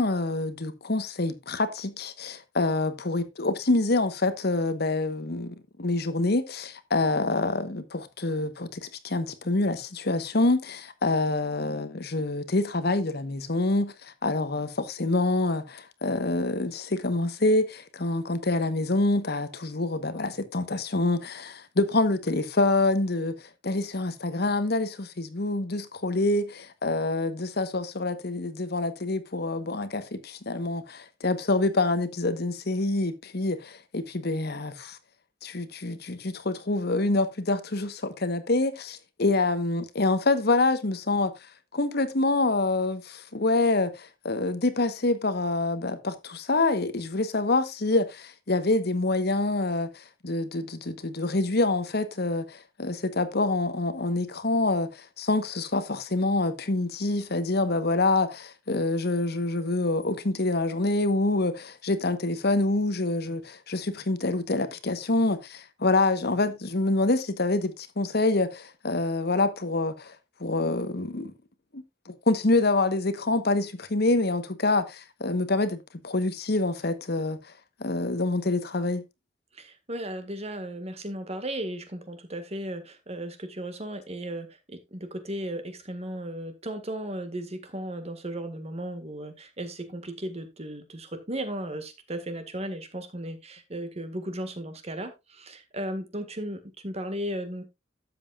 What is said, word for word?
heu, de conseils pratiques, heu, pour ép optimiser en fait, heu, bah, hem, mes journées. Heu, pour te pour t'expliquer un petit peu mieux la situation, heu, je télétravaille de la maison. Alors, heu, forcément, heu heu, tu sais comment c'est, quand quand tu es à la maison, tu as toujours, bah, voilà, cette tentation de prendre le téléphone, de d'aller sur Instagram, d'aller sur Facebook, de scroller, heu, de s'asseoir sur la télé devant la télé pour, heu, boire un café, puis finalement, tu es absorbé par un épisode d'une série et puis et puis, beh, heu, tu tu tu tu te retrouves, heu, une heure plus tard toujours sur le canapé et hem et en fait, voilà, je me sens complètement, heu, ouais, heu heu, dépassée par, heu, bah, par tout ça et et je voulais savoir si, il y avait des moyens, heu, de de de de de de réduire en fait, heu heu, cet apport en en en écran, heu, sans que ce soit forcément, heu, punitif à dire: «Bah, voilà, heu, je je je veux, heu, aucune télé dans la journée» ou, heu, «J'éteins le téléphone» ou «Je je je supprime telle ou telle application». Voilà, j en fait, je me demandais si tu avais des petits conseils, heu, voilà pour, heu pour, hem, pour continuer d'avoir les écrans, pas les supprimer, mais en tout cas, heu, me permettre d'être plus productive en fait, heu heu, dans mon télétravail. Ouais, alors déjà, heu, merci de m'en parler et je comprends tout à fait, heu heu, ce que tu ressens et heu et le côté, heu, extrêmement, heu, tentant, heu, des écrans, heu, dans ce genre de moment où, heu et c'est compliqué de de de se retenir, hein, heu, c'est tout à fait naturel et je pense qu'on est heu, que beaucoup de gens sont dans ce cas-là. Hem, donc tu m tu me parlais, heu, donc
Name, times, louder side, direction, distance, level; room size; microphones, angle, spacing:
voice 1, 0.0-35.0 35.4-41.3 41.7-70.1 70.4-71.3 71.7-77.5 77.8-79.0, left 2 dB, 55° left, 1.2 m, -26 dB
voice 2, 79.6-97.7, right 1 dB, 35° right, 1.8 m, -35 dB
12.5 x 7.9 x 2.4 m
head